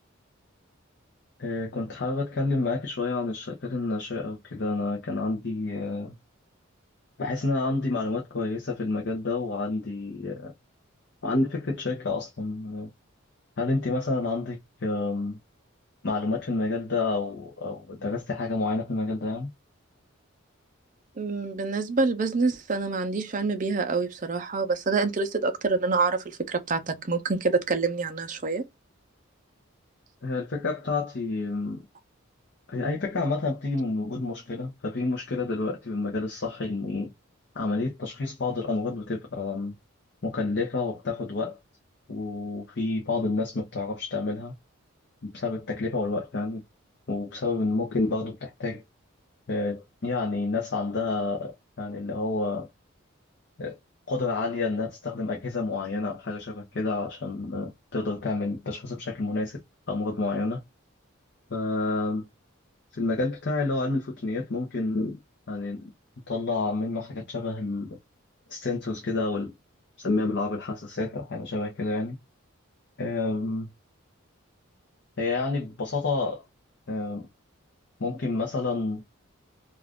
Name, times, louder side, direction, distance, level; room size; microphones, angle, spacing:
voice 1, 1.4-6.2 7.2-10.5 11.2-12.9 13.6-15.4 16.0-19.5 30.2-31.8 32.7-37.1 37.5-39.7 40.2-41.6 42.1-44.5 45.2-46.6 47.1-48.8 49.5-52.7 53.6-53.8 54.1-59.6 59.9-60.6 61.5-62.3 62.9-65.2 65.5-65.9 66.3-68.0 68.5-69.5 70.0-72.2 73.0-73.7 75.2-76.4 76.9-77.3 78.0-79.0, left 3 dB, 55° left, 0.6 m, -29 dB
voice 2, 21.2-28.6, right 4 dB, 35° right, 0.5 m, -26 dB
2.4 x 2.3 x 3.4 m
head